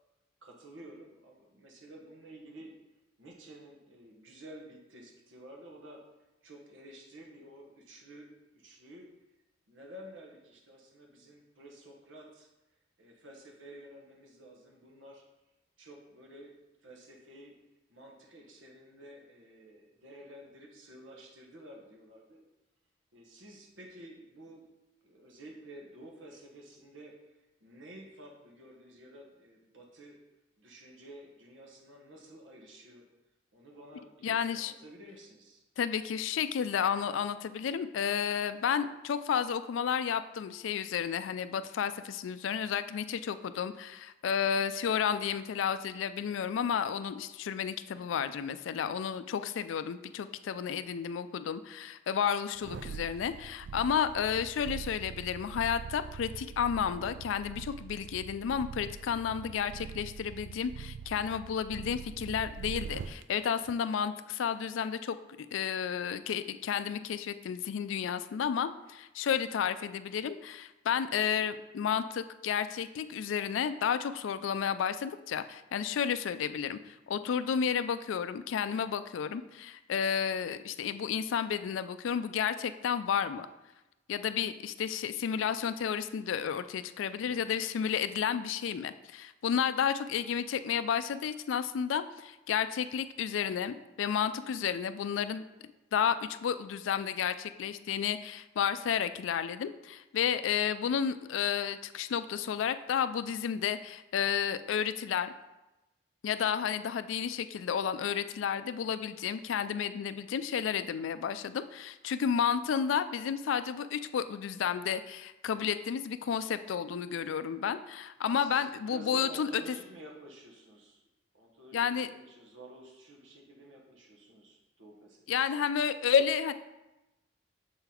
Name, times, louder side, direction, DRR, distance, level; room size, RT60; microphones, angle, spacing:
voice 1, 0.4-2.7 3.2-6.0 6.4-9.1 9.7-12.5 13.0-15.2 15.8-17.5 17.9-22.4 23.1-24.6 25.0-27.3 27.6-30.2 30.6-33.0 33.5-35.6 38.4-38.5 47.9-48.2 53.9-54.0 87.2-87.5 118.2-121.0 121.3-125.5, right 1 dB, 85° right, 0 dB, 1.2 m, -51 dB
voice 2, 34.2-34.7 35.8-65.2 65.5-83.5 84.1-95.4 95.9-105.3 106.2-119.6 121.7-122.1 125.3-126.5, left 7 dB, 80° left, 13 dB, 0.3 m, -31 dB
sound 1, 52.6-63.2 63.7-63.8, right 6 dB, 70° right, 0.3 m, -43 dB
6.9 x 3.9 x 4.3 m, 0.99 s
head